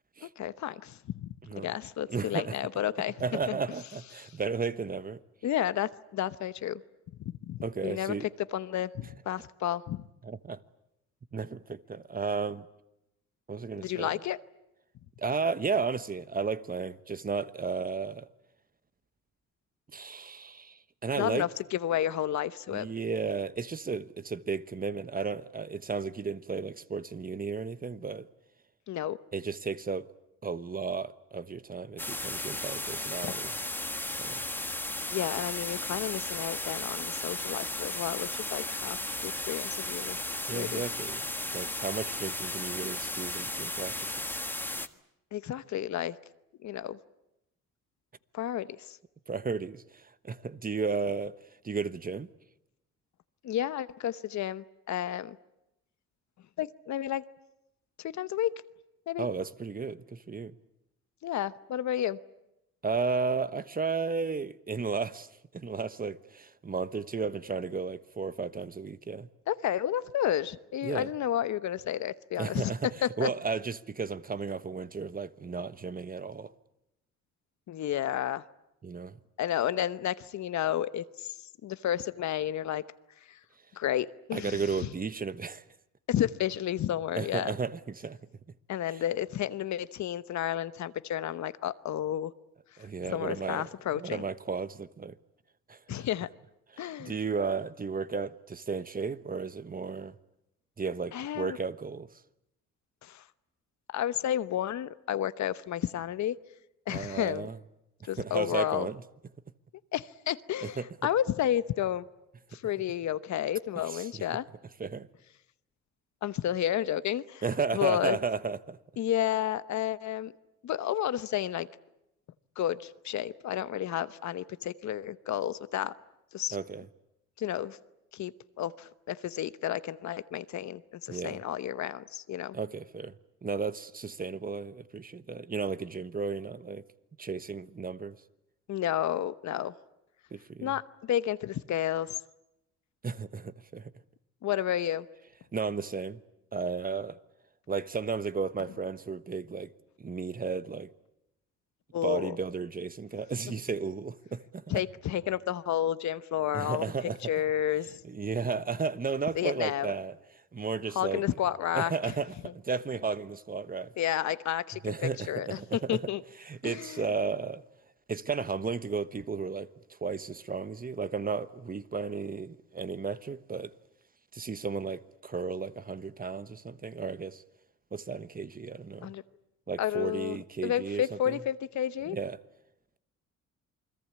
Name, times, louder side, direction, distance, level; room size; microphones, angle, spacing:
voice 1, 0.4-3.1 3.5-3.6 4.1-4.3 5.4-6.8 7.2-10.1 13.8-14.4 21.2-22.9 28.9-29.2 33.2-33.3 35.1-39.0 39.2-40.2 40.5-40.8 45.3-46.2 46.6-47.0 48.3-49.0 53.4-55.4 56.6-57.2 58.1-58.5 59.1-59.3 61.2-62.2 69.5-72.7 73.0-73.3 77.7-78.4 79.4-82.8 83.3-83.4 83.8-84.9 86.1-87.5 88.7-92.3 93.0-94.2 95.9-96.3 96.8-97.1 101.1-101.6 103.0-103.2 103.9-106.4 106.9-107.5 108.0-108.9 109.9-112.0 112.5-114.4 116.2-117.4 117.7-118.2 119.0-120.3 120.6-121.7 122.6-125.9 126.3-126.6 127.4-127.8 128.1-128.3 128.6-132.6 138.7-139.7 140.6-142.1 144.4-145.1 151.9-152.4 154.7-156.8 157.3-158.0 159.3-159.9 160.9-162.1 164.0-166.2 166.6-167.1 179.0-179.2 179.8-182.2, left 11 dB, 65° left, 1.0 m, -31 dB
voice 2, 2.1-2.6 3.2-5.2 7.6-8.2 10.2-10.6 11.3-12.7 13.5-14.2 15.2-18.3 19.9-21.5 22.7-28.3 29.3-30.1 30.4-33.5 34.2-34.4 40.5-41.2 41.5-44.2 49.3-51.3 51.6-52.3 59.2-60.6 62.8-65.3 65.5-69.3 70.8-71.1 72.4-72.9 73.2-76.5 78.8-79.2 84.3-85.6 87.1-88.2 88.9-89.0 92.8-93.7 93.9-95.1 95.7-96.0 96.7-100.2 100.8-102.1 106.9-107.6 108.2-109.0 110.6-110.9 113.8-114.2 114.8-115.1 117.4-118.8 126.5-126.9 131.1-131.4 132.5-133.1 133.4-136.8 137.2-138.2 140.3-140.7 143.0-143.9 145.5-146.2 146.5-147.2 147.7-149.7 150.0-150.9 152.0-154.8 156.5-157.3 158.0-160.2 160.5-161.2 161.7-163.9 164.8-166.0 166.4-167.6 168.1-173.7 174.3-177.4 177.9-179.1 179.7-181.4 182.1-182.4, right 5 dB, 30° right, 1.2 m, -34 dB
sound 1, 32.0-44.9, left 1 dB, 5° left, 1.5 m, -35 dB
28.5 x 21.5 x 8.6 m
cardioid pair, 90°, 30 cm